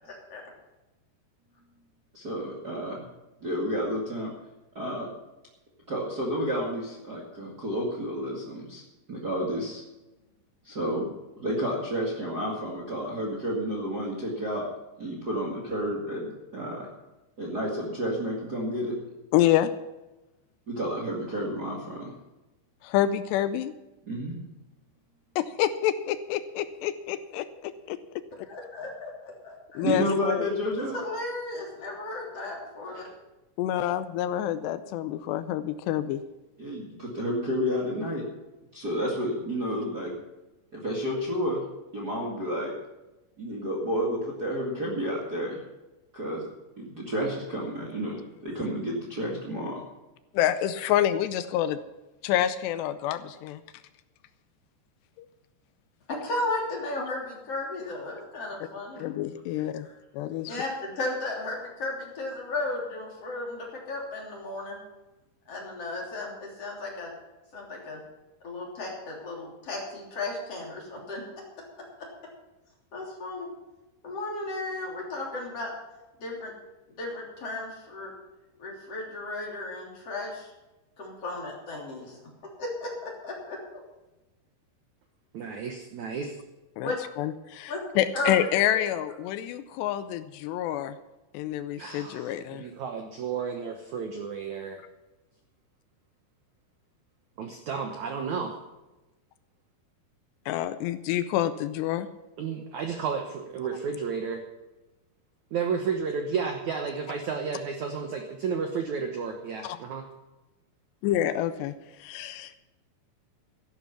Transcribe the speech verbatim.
So uh, yeah, we got a little time. Uh, so then we got all these like uh, colloquialisms, like all this. So they call it trash can where I'm from. We call it Herbie curb. You know, the one you take out and you put on the curb at uh, at night so the trash man can come get it. Yeah. We call it Herbie Kirby where I'm from. Herbie Kirby? Mm-hmm. You know about that, JoJo? It's hilarious. Never heard that before. No, I've never heard that term before. Herbie Kirby. Yeah, you put the Herbie Kirby out at night. So that's what, you know, like, if that's your chore, your mom would be like, you need to go, boy, we'll put that Herbie Kirby out there. Because the trash is coming, man. You know, they come to get the trash tomorrow. That is funny. We just call it a trash can or a garbage can. I kind of like the name Herbie Kirby, though. That's kind of funny. Kirby, yeah, that is. You have to tote that Herbie Kirby to the road for them to pick up in the morning. I don't know. It sounds, it sounds like a sounds like a, a little ta- a little taxi trash can or something. That's funny. Good morning, Ariel. We're talking about different different terms for refrigerator and trash component thingies. Nice, nice. That's what, fun. Hey, hey, Ariel, what do you call the drawer in the refrigerator? What do you call a drawer in the refrigerator? I'm stumped. I don't know. Uh, do you call it the drawer? I just call it a refrigerator. The refrigerator, yeah, yeah. Like if I sell, yeah, if I sell someone, it's like it's in the refrigerator drawer. Yeah. Uh huh. Yeah. Okay.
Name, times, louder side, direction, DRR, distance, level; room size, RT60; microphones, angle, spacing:
voice 1, 0.1-0.4 28.5-29.1 29.4-29.8 30.9-33.1 56.1-59.1 59.8-60.0 60.5-64.8 65.5-67.1 67.5-68.0 68.4-71.2 72.9-73.5 74.0-75.7 76.2-76.5 77.0-78.1 78.6-80.5 81.0-82.2 82.6-83.6 86.8-87.0 87.7-87.8 88.1-88.3, left 2 dB, 35° left, -2 dB, 3.9 m, -34 dB
voice 2, 2.1-3.0 3.4-4.3 4.7-5.1 5.9-8.8 9.1-9.8 10.6-11.1 11.4-14.6 15.0-16.9 17.4-18.9 20.7-22.1 24.1-24.4 29.8-31.0 36.6-38.2 38.7-40.1 40.7-41.6 41.9-42.7 43.4-45.6 46.1-46.4 46.8-49.8, equal, 35° right, -3 dB, 1.7 m, -30 dB
voice 3, 19.3-19.7 22.8-23.7 25.4-28.0 29.8-30.5 33.6-36.2 50.3-51.8 52.2-53.6 59.0-59.9 60.1-60.6 86.8-91.0 91.3-92.6 100.5-102.1 109.6-109.8 111.0-112.6, left 11 dB, 80° left, 12 dB, 2.7 m, -27 dB
voice 4, 85.3-86.4 91.8-94.8 97.4-98.5 102.4-104.4 105.5-110.1, right 6 dB, 75° right, 4 dB, 1.7 m, -32 dB
14.5 x 11.0 x 5.9 m, 1.0 s
omnidirectional pair, 5.0 m